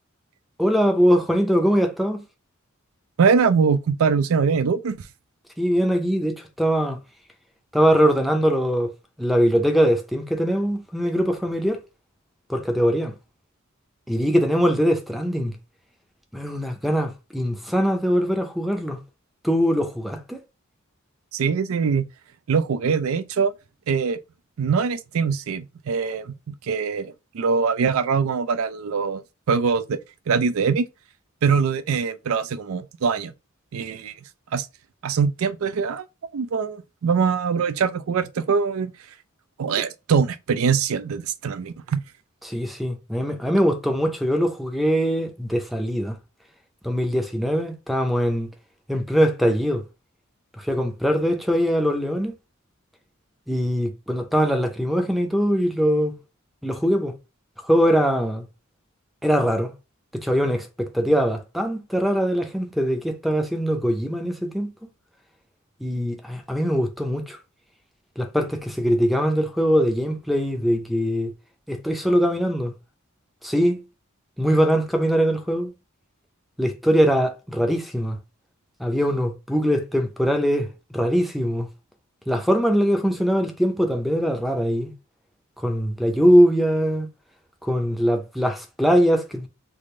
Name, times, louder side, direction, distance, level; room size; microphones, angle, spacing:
voice 1, 0.6-2.2 5.6-7.0 7.7-8.9 9.2-11.8 12.5-13.1 14.1-15.6 16.3-19.0 19.4-20.4 42.4-46.2 46.8-48.5 48.9-49.8 50.6-52.3 53.5-56.1 56.6-57.1 57.7-58.5 59.2-59.7 60.1-64.7 65.8-67.4 68.2-71.3 71.7-72.7 73.4-73.8 74.4-75.7 76.6-78.2 78.8-81.7 82.3-84.9 85.6-87.1 87.6-89.5, equal, ahead, 0.5 m, -22 dB
voice 2, 3.2-5.1 21.3-22.0 22.5-23.5 23.9-24.2 24.6-29.2 29.5-30.0 30.3-30.8 31.4-33.3 33.7-34.1 34.5-34.7 35.0-36.0 36.3-38.9 39.6-42.0, right 5 dB, 75° right, 0.4 m, -23 dB
3.5 x 2.5 x 3.1 m
head